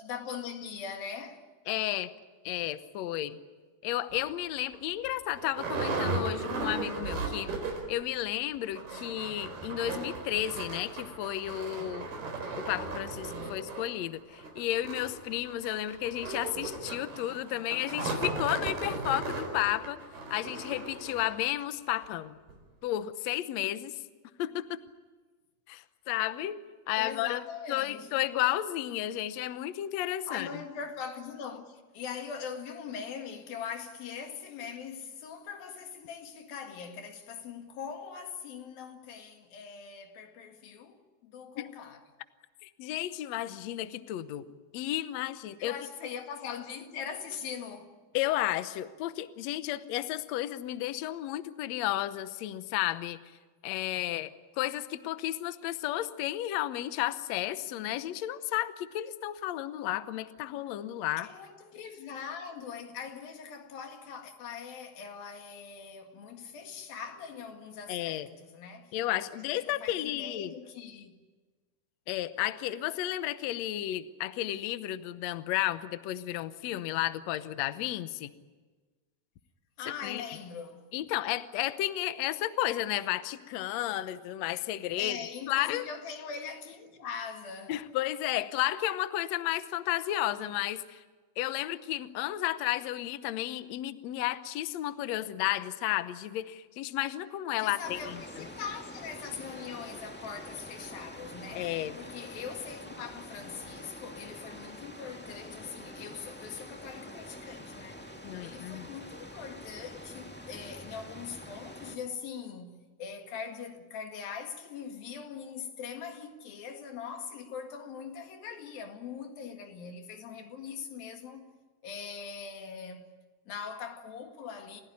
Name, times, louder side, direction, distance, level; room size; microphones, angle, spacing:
voice 1, 0.0-1.4 27.0-28.2 30.3-42.0 45.6-48.0 61.2-69.0 69.3-71.2 79.8-80.9 85.0-87.8 97.6-108.1 108.4-121.5 121.8-123.1 123.5-124.8, left 6 dB, 70° left, 3.7 m, -42 dB
voice 2, 1.7-2.1 2.4-3.4 3.8-7.5 7.9-12.1 12.6-20.0 20.3-22.4 22.8-24.0 24.4-24.8 25.7-26.6 26.9-27.4 27.7-30.5 42.6-44.4 44.7-45.8 48.1-53.2 53.6-61.3 67.9-68.3 68.9-70.5 72.1-78.3 80.0-80.2 80.9-85.2 85.5-85.8 87.7-91.0 91.4-98.5 101.5-102.0 108.2-108.9, left 14 dB, 90° left, 1.5 m, -32 dB
sound 1, 4.1-4.3 4.7-4.8 5.0-8.0 8.3-8.4 8.6-21.4 22.0-22.1 22.5-22.6, right 3 dB, 75° right, 6.2 m, -36 dB
sound 2, 97.8-112.0, equal, 15° left, 0.3 m, -46 dB
30.0 x 16.0 x 9.8 m
omnidirectional pair, 4.4 m